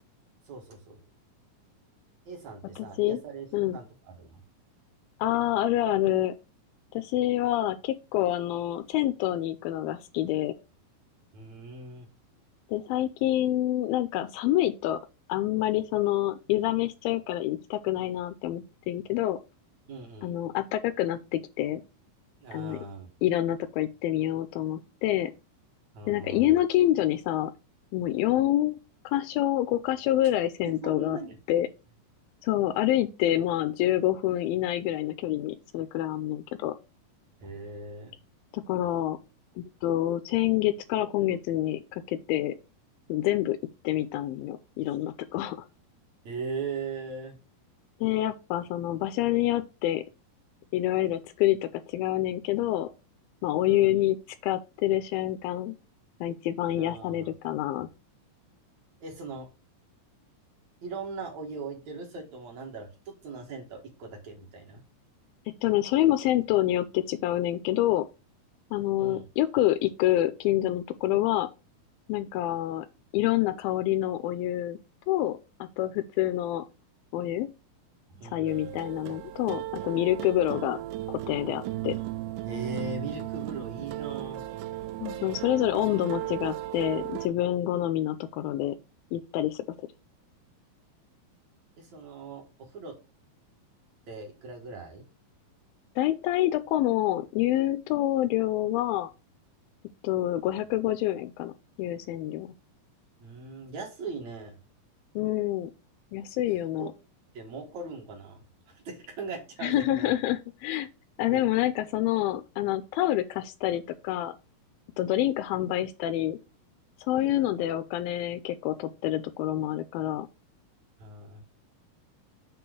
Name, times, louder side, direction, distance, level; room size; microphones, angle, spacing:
voice 1, 0.5-1.0 2.3-4.4 11.3-12.1 19.9-20.3 22.4-23.1 25.9-26.5 30.8-31.4 37.4-38.1 46.2-47.4 53.7-54.0 56.8-57.3 59.0-59.5 60.8-64.8 69.0-69.3 78.1-78.8 82.4-84.4 91.8-93.0 94.1-95.0 103.2-104.6 106.8-106.9 107.3-110.1 111.3-111.4 117.2-117.5 121.0-121.4, right 3 dB, 60° right, 2.4 m, -40 dB
voice 2, 2.8-3.2 3.5-3.8 5.2-6.3 6.9-10.6 12.7-15.0 15.3-19.4 20.2-21.8 22.5-22.8 23.2-25.3 26.1-27.5 27.9-28.8 29.1-31.2 31.5-31.7 32.4-36.7 38.5-39.2 39.6-42.6 43.1-43.6 43.8-45.7 48.0-50.0 50.7-52.9 53.4-54.2 54.4-55.7 56.2-57.9 65.5-68.1 68.7-71.5 72.1-72.9 73.1-74.8 75.1-76.7 77.1-77.5 78.3-80.8 81.3-82.0 85.0-88.8 89.1-89.7 96.0-99.1 100.0-101.5 101.8-102.5 105.2-105.7 106.1-106.9 109.6-110.9 111.2-114.3 115.0-116.4 117.1-120.3, left 14 dB, 85° left, 2.3 m, -27 dB
sound 1, 78.5-87.3, right 15 dB, 85° right, 1.8 m, -36 dB
8.0 x 3.0 x 6.2 m
omnidirectional pair, 4.2 m